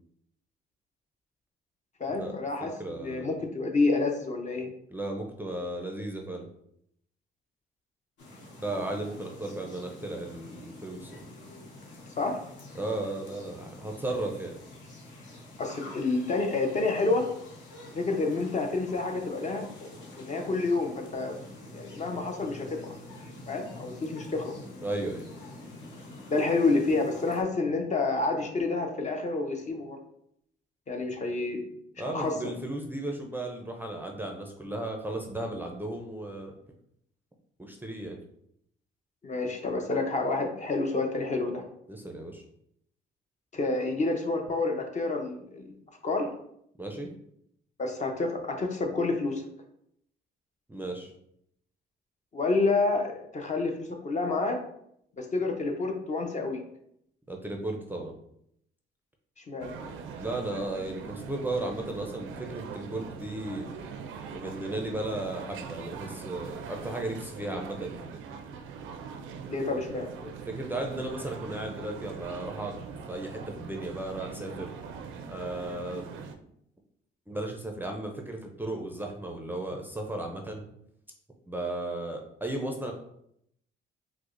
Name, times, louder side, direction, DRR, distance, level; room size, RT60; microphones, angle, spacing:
voice 1, 2.0-4.7 12.2-12.4 15.6-17.3 17.9-19.7 20.2-21.4 21.7-22.9 23.5-24.5 26.3-30.0 30.9-31.6 32.0-32.3 39.2-41.6 43.5-45.7 46.0-46.3 47.8-49.4 52.3-54.6 55.2-56.6 59.4-59.8 69.5-70.4, left 3 dB, 35° left, 3 dB, 0.6 m, -29 dB
voice 2, 2.8-3.3 4.9-6.5 8.6-11.2 12.7-14.6 24.8-25.2 32.0-36.5 37.6-38.2 41.9-42.4 46.8-47.1 50.7-51.1 57.3-58.1 60.2-63.7 64.3-68.1 70.5-74.7 75.3-76.0 77.3-80.7 81.5-82.9, right 2 dB, 10° right, 2 dB, 0.5 m, -35 dB
sound 1, 8.2-27.4, left 2 dB, 70° left, 1.0 m, -47 dB
sound 2, 59.6-76.4, right 6 dB, 80° right, 0.4 m, -42 dB
4.6 x 2.0 x 2.5 m, 0.73 s
cardioid pair, 90°, 20 cm